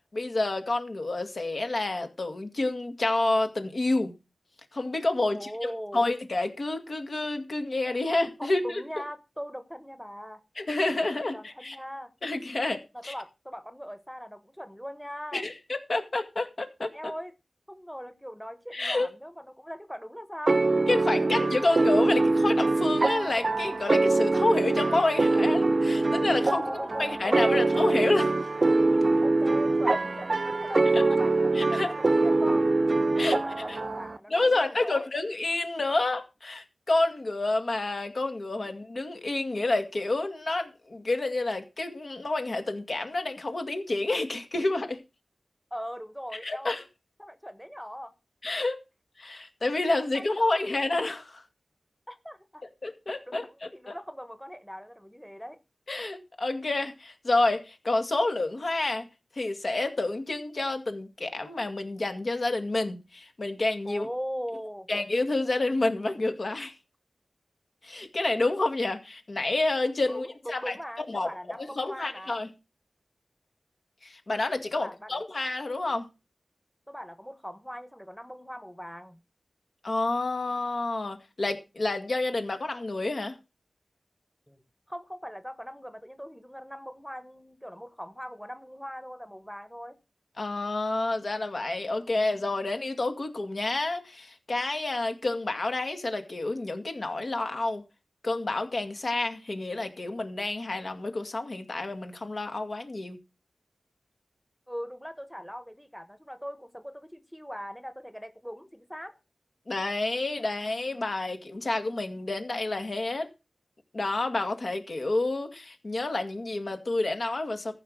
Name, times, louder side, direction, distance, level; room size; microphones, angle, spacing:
voice 1, 0.1-4.1 4.7-8.8 10.6-11.8 12.2-13.1 15.3-17.1 18.7-19.1 20.9-26.6 27.0-28.3 30.9-31.0 31.5-31.9 33.2-33.4 33.7-33.8 34.3-45.0 46.4-46.8 48.4-48.8 49.2-51.4 52.8-54.0 55.9-59.1 59.3-64.1 64.9-66.7 67.8-71.3 71.6-72.5 74.0-76.1 79.8-83.4 90.4-97.8 98.2-103.2 109.7-113.3 113.9-117.7, left 2 dB, 60° left, 2.1 m, -29 dB
voice 2, 5.3-6.0 8.4-10.4 11.3-12.1 12.9-15.4 16.9-17.3 17.7-20.6 21.3-21.4 26.4-27.8 29.2-32.7 33.1-35.0 45.7-46.8 47.2-48.1 50.0-50.7 52.1-52.6 53.3-55.6 63.9-64.9 70.1-72.3 74.8-75.1 76.9-79.2 84.5-84.6 84.9-90.0 104.7-109.1, equal, ahead, 1.3 m, -40 dB
sound 1, 20.5-34.2, right 2 dB, 50° right, 0.7 m, -24 dB
14.5 x 5.7 x 6.2 m
wide cardioid pair, 60°, 0 cm